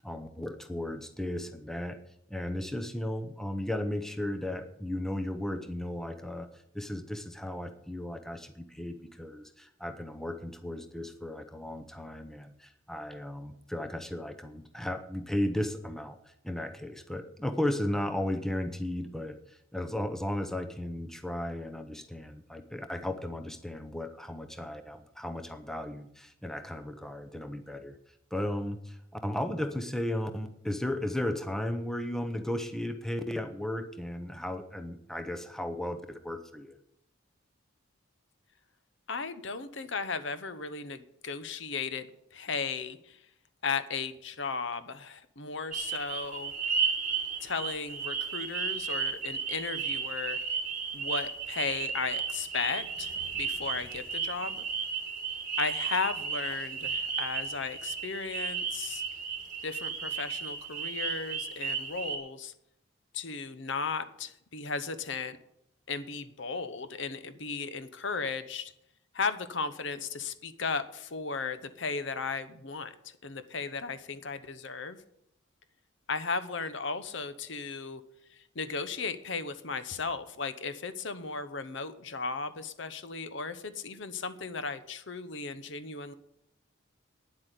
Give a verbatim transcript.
um, work towards this and that. And it's just, you know, um, you got to make sure that you know your worth. You know, like uh, this is this is how I feel like I should be paid because I've been um, working towards this for like a long time, and I um, feel like I should like um, have, be paid this amount in that case. But of course, it's not always guaranteed. But as long, as long as I can try and understand, like I help them understand what how much I am, how much I'm valued in that kind of regard, then it'll be better. But um, um, I would definitely say, um, is there is there a time where you um negotiated pay at work, and how and I guess how well did it work for you? I don't think I have ever really negotiated pay at a job. More so telling recruiters or an interviewer what pay I expect before I get the job. I have learned as I experience different professional careers and roles to not be hesitant and be bold and be encouraged, have the confidence to speak up for the pay that I want and the pay that I think I deserve. I have learned also to negotiate pay with myself. Like if it's a more remote job, especially, or if it's even something that I truly and genuinely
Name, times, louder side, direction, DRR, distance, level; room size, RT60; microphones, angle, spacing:
voice 1, 0.0-2.0 2.3-28.0 28.3-36.8, left 1 dB, ahead, 7 dB, 0.8 m, -35 dB
voice 2, 39.1-43.2 43.6-46.5 47.4-50.4 50.9-54.7 55.6-59.0 59.6-62.5 63.1-65.4 65.9-68.7 69.1-75.0 76.1-78.0 78.3-86.1, left 4 dB, 65° left, 12 dB, 0.9 m, -35 dB
sound 1, 45.7-62.2, right 6 dB, 40° right, 1.7 m, -34 dB
9.8 x 7.8 x 9.2 m, 0.76 s
head